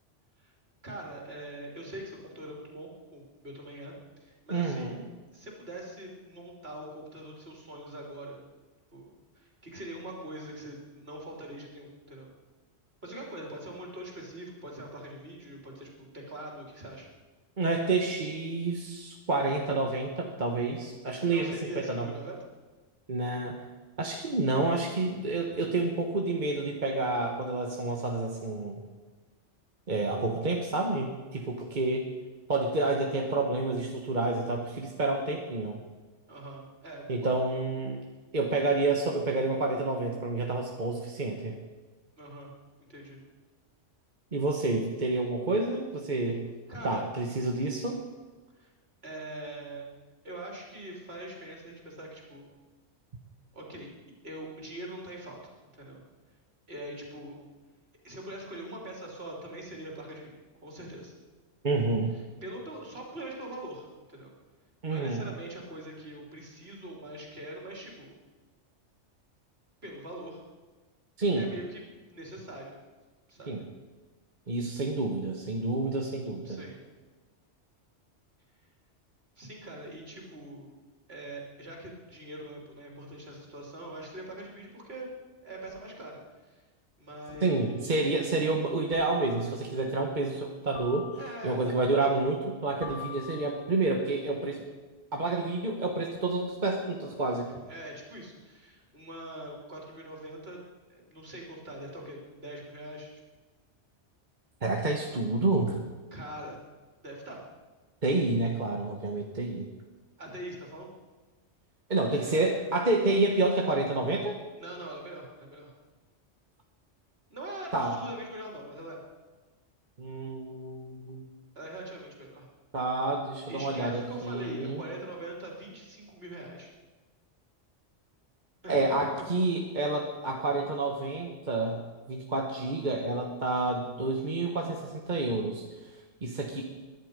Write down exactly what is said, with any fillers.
Cara, é, eu sei que seu computador é muito bom, o meu também é, mas assim, Uhum. se você pudesse montar o computador dos seus sonhos agora, o que, que seria uma coisa que você não faltaria de nenhum, entendeu? Pode ser qualquer coisa, pode ser um monitor específico, pode ser uma placa de vídeo, pode ser tipo um teclado, o que, que você acha? Um R T X quarenta noventa, talvez. Acho que não Não ia ser seria cinquenta, cinquenta não. noventa? Né? Acho que não. Acho que eu, eu tenho um pouco de medo de pegar quando elas são lançadas assim, é, há pouco tempo, sabe? Tipo, porque pode ter, ainda ter problemas estruturais, então eu prefiro esperar um tempinho. Aham, é, concordo. Então, eu pegaria só, eu pegaria uma quarenta noventa, pra mim já tava bom o suficiente. Aham, entendi. E você, teria alguma coisa? Você, tá, Cara, preciso disso? é, eu acho que faz diferença a gente pensar que, tipo, ok, eu, o dinheiro não tá em falta, entendeu? E aí, tipo, se eu pudesse escolher uma peça só, também seria a placa de vídeo, com certeza. Uhum. Pelo, pelo, só por pelo valor, entendeu? Não é necessariamente a Uhum. coisa que eu preciso ou mais quero, mas, tipo, pelo valor, é meio Sim, que necessário, sabe? sim. Isso sem dúvida, sem dúvida, sem dúvida. Sim. Sim, cara, e tipo, é, já que dinheiro não é importante nessa situação, eu acho que seria placa de vídeo porque é a peça mais cara. Sim, seria, Mas. seria o o ideal mesmo. Se você quiser tirar um peso do seu computador, e uma coisa que vai É. durar muito, placa de vídeo seria a primeira, porque é o preço. A placa de vídeo é o preço de todas as outras peças juntas, quase. É, tipo isso. Uma quatro mil e noventa, não sei quanto tá, deve estar o quê? dez mil reais? Será que tá isso tudo? Cara, deve estar. T I, né? Claro, obviamente T I. Até isso, tá falando? Não, tem que ser. A T I é pior do que a quarenta noventa? Não, não, ela é melhor, ela é melhor. Não é Tá. absurdamente melhor, não, mas ela é. Hum, Ela é relativamente melhor. tá, deixa eu dar uma olhada Esquece o que eu falei, a aqui. quarenta noventa, vinte e cinco mil reais. É, aqui ela, a quarenta noventa, vinte e quatro gigas, ela tá dois mil quatrocentos e sessenta euros. Isso aqui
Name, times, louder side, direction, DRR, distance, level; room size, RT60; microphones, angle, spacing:
voice 1, 0.8-5.0 5.3-8.4 8.9-12.3 13.0-17.1 21.3-22.4 36.3-37.3 42.2-42.5 42.8-43.2 46.7-47.1 48.6-48.7 49.0-49.9 50.2-52.5 53.5-53.9 54.2-56.0 56.7-57.4 58.0-61.1 62.4-64.3 64.9-68.2 69.8-70.4 71.4-71.8 72.1-72.8 73.3-73.7 76.4-76.8 79.4-80.7 81.1-85.1 85.4-86.6 87.0-88.1 91.2-91.6 97.5-100.6 100.9-103.1 106.1-106.6 107.0-107.4 110.2-110.9 112.1-112.6 114.6-115.7 117.3-119.0 121.6-122.5 123.5-126.7 128.6-129.3, right 1 dB, 60° right, -1 dB, 3.5 m, -43 dB
voice 2, 4.5-5.0 17.6-22.1 23.1-23.6 24.0-28.8 29.9-32.1 32.5-35.8 37.1-38.0 38.3-41.6 44.3-46.5 46.8-48.0 61.6-62.1 64.8-65.3 71.2-71.5 73.5-73.6 74.5-76.6 87.4-91.1 91.4-94.6 95.1-97.5 104.6-105.8 108.0-109.7 111.9-114.4 117.7-118.0 120.0-121.2 122.7-124.8 128.7-135.6 136.2-136.6, right 2 dB, 40° right, 1 dB, 1.4 m, -29 dB
sound 1, 85.7-85.8 87.3-87.7 88.9-89.5 90.7-91.5 92.8-93.7, left 5 dB, 40° left, 5.6 m, -44 dB
21.5 x 11.0 x 5.3 m, 1.3 s
omnidirectional pair, 1.2 m